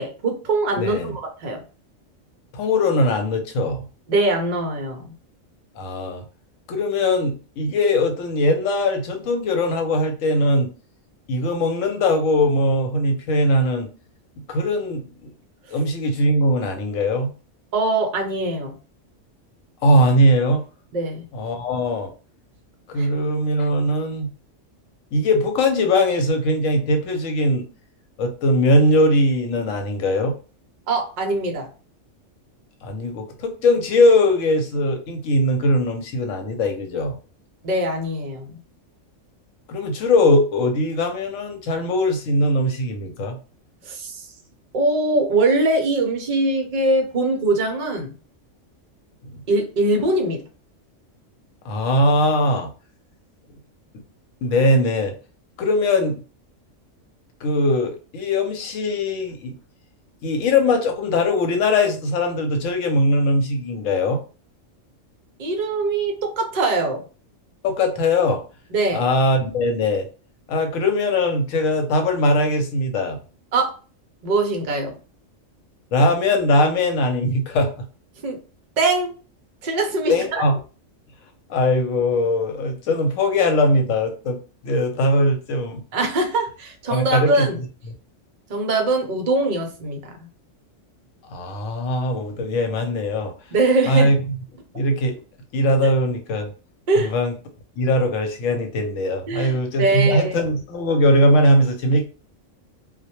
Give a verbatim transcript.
네. 보통 안 넣는 네. 것 같아요. 통으로는 안 넣죠? 네, 안 넣어요. 아, 그러면 이게 어떤 옛날 전통 결혼하고 할 때는 이거 먹는다고 뭐 흔히 표현하는 그런 음식의 주인공은 아닌가요? 어, 아니에요. 아, 아니에요. 네. 어, 그러면은 이게 북한 지방에서 굉장히 대표적인 어떤 면 요리는 아닌가요? 어, 아닙니다. 아니고 특정 지역에서 인기 있는 그런 음식은 아니다 이거죠. 네, 아니에요. 그러면 주로 어디 가면은 잘 먹을 수 있는 음식입니까? 오, 원래 이 음식의 본 고장은 일, 일본입니다. 아, 네네. 그러면 그 이 음식이 이름만 조금 다르고 우리나라에서도 사람들도 즐겨 먹는 음식인가요? 이름이 똑같아요. 똑같아요. 네. 아, 네네. 아, 그러면은 제가 답을 말하겠습니다. 아, 무엇인가요? 라면, 라멘 아닙니까? 땡! 틀렸습니다. 땡? 아, 아이고, 저는 포기하렵니다. 또 어, 답을 좀 아, 가르쳐 정답은, 주세요. 정답은 우동이었습니다. 아, 뭐, 또, 예, 맞네요. 아, 네. 이렇게 일하다 보니까 금방 또 일하러 갈 시간이 됐네요. 아이고, 저, 네. 하여튼, 스무고개 오래간만에 하면서 재밌,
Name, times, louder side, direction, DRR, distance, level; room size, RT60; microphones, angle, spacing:
voice 1, 0.0-1.6 4.1-5.0 17.7-18.7 20.9-21.2 23.0-23.1 30.9-31.7 37.6-38.6 43.8-44.3 44.7-48.1 49.5-50.4 65.4-67.0 68.7-69.0 73.5-73.7 74.2-74.9 78.2-78.4 78.8-79.1 79.6-80.4 85.9-87.6 88.5-90.0 93.5-94.1 96.9-97.1 99.3-100.4, right 2 dB, 50° right, 3 dB, 0.5 m, -22 dB
voice 2, 0.8-1.1 2.5-3.8 5.8-6.2 6.7-10.7 11.3-13.9 14.5-15.0 15.7-17.3 19.8-20.6 21.3-22.1 22.9-24.3 25.1-27.6 28.2-30.3 32.8-37.2 39.7-43.4 51.6-52.7 54.4-55.1 55.6-56.2 57.4-59.5 60.2-64.2 67.6-68.4 68.9-70.1 70.5-73.2 75.9-77.8 80.1-80.6 81.5-84.4 84.6-85.8 86.9-87.5 91.3-93.3 93.9-94.2 94.7-95.1 95.5-96.4 97.0-97.3 97.8-102.0, left 1 dB, 80° left, 4 dB, 1.0 m, -20 dB
2.2 x 2.1 x 2.8 m, 0.35 s
omnidirectional pair, 1.3 m